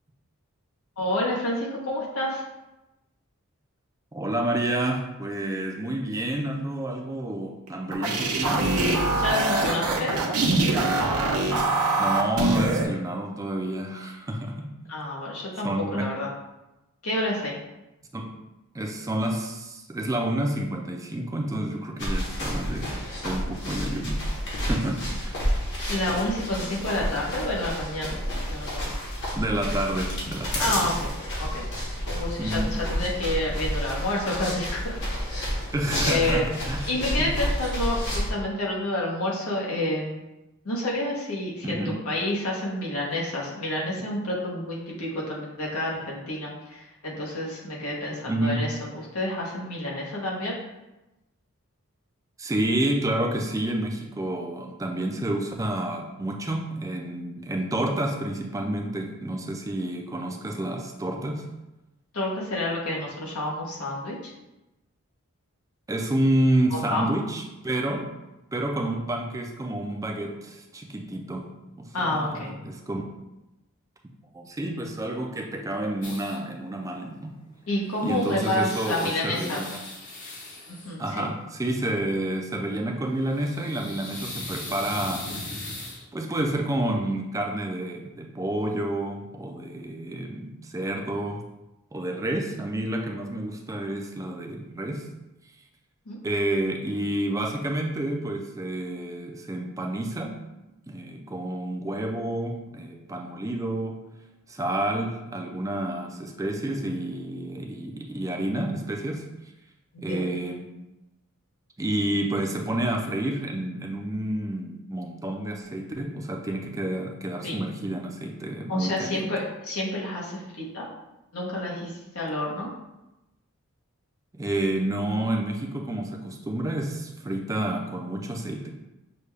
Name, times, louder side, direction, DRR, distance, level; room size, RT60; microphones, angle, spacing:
voice 1, 1.0-2.4 9.2-10.2 14.9-16.3 17.0-17.6 25.9-28.1 28.5-28.9 30.6-31.1 31.4-31.7 32.1-35.0 36.0-36.5 36.9-38.0 38.3-40.2 40.6-50.5 62.1-64.3 66.7-67.1 71.9-72.6 77.7-79.7 80.7-81.3 96.0-96.2 109.9-110.3 117.4-117.6 118.7-120.9 121.3-122.7, left 1 dB, 80° left, -3 dB, 1.1 m, -29 dB
voice 2, 4.1-8.7 12.0-14.8 15.6-16.1 18.1-18.4 18.7-22.9 23.2-24.2 24.7-25.4 29.3-30.9 32.4-32.8 35.7-37.3 41.6-42.0 48.3-48.6 52.4-61.5 65.9-68.1 68.5-71.5 71.8-73.0 74.3-77.4 78.0-79.7 81.0-85.3 85.8-85.9 86.1-91.4 91.9-95.1 96.2-100.4 100.9-104.0 104.5-109.3 110.0-110.7 111.8-119.3 124.3-128.7, right 1 dB, 15° right, 2 dB, 0.4 m, -29 dB
sound 1, 7.7-12.8, right 2 dB, 85° right, 0.7 m, -23 dB
sound 2, 22.0-38.3, equal, 55° left, 1.2 m, -30 dB
sound 3, 76.0-76.4 77.7-81.0 83.2-86.1, left 2 dB, 35° left, 0.8 m, -39 dB
6.5 x 2.3 x 3.3 m, 0.99 s
head